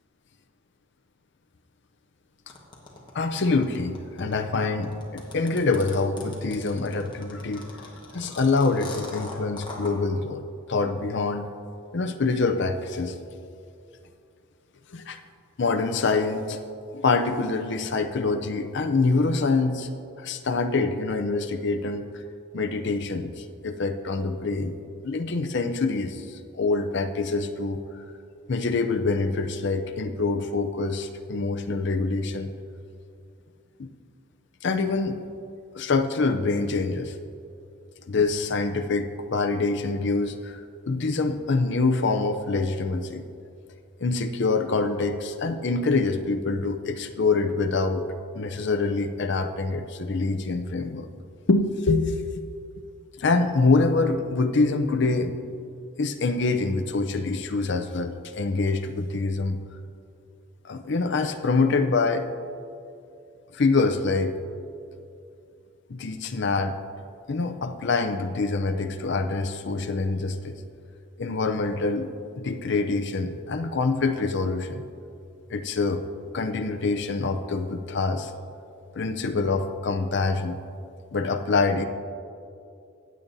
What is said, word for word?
Absolutely, and I find it incredible how Buddhism adaptability has allowed it to influence global thought, thought beyond you know spiritual practices. Modern science, particularly psychology and neuroscience, has started you know investigating meditation's effect on the brain, linking centuries old practices to measurable benefits like improved focus, emotional regulation, and even structural brain changes. This scientific validation gives Buddhism a new form of legitimacy in secure contexts and encourages people to explore it without necessarily adapting its religion framework. And moreover, Buddhism today is engaging with social issues as well. Engaged Buddhism, uh, you know, as promoted by figures like Thich Nhat, you know, applying Buddhism ethics to address social injustice, environmental degradation, and conflict resolution. It's a continuation of the Buddha's principle of compassion, but applied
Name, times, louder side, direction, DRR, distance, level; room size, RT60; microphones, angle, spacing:
sound 1, 2.5-9.9, left 2 dB, 20° left, 1.3 m, -42 dB
voice 1, 3.1-10.4 10.7-11.5 11.9-13.2 14.9-15.2 15.6-16.6 16.9-19.9 20.2-22.0 22.5-24.7 25.0-27.8 28.5-32.5 33.8-33.9 34.6-35.3 35.7-37.2 38.1-43.2 44.0-48.0 48.3-51.1 51.5-52.1 53.2-55.3 56.0-59.6 60.6-62.3 63.5-64.4 65.9-66.7 67.3-70.5 71.2-72.1 72.4-74.8 75.5-76.0 76.3-78.3 78.9-80.6 81.1-81.8, left 3 dB, 55° left, 6 dB, 0.5 m, -25 dB
15.5 x 8.7 x 2.7 m, 2.5 s
head